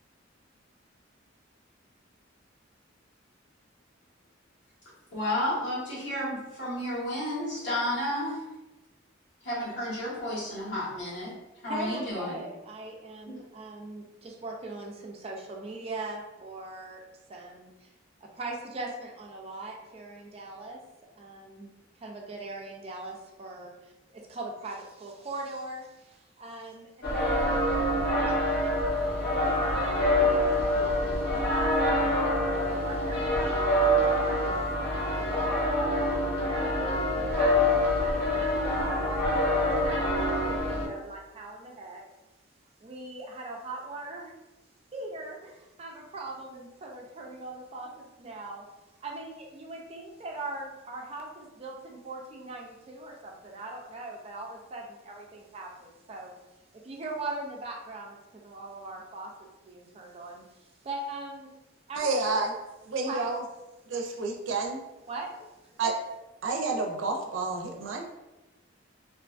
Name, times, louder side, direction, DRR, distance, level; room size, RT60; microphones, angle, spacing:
voice 1, 5.1-8.4 9.4-11.3 11.6-12.3, left 1 dB, 70° left, -8 dB, 1.3 m, -31 dB
voice 2, 11.7-17.0 17.3-17.9 18.3-20.8 21.2-21.7 22.0-28.4 28.9-32.2 32.8-34.5 35.2-36.3 36.5-42.0 42.8-44.3 44.9-48.7 49.0-56.3 56.8-61.5 61.9-62.3 63.1-63.2 64.0-64.1 65.1-65.3, right 2 dB, 30° right, 0 dB, 0.4 m, -40 dB
sound 1, 27.0-40.9, left 1 dB, 55° left, 0.7 m, -26 dB
voice 3, 62.0-62.5 62.9-63.4 63.9-64.8 65.8-65.9 66.4-68.0, right 3 dB, 90° right, 2 dB, 0.5 m, -29 dB
2.5 x 2.3 x 2.4 m, 1.0 s
head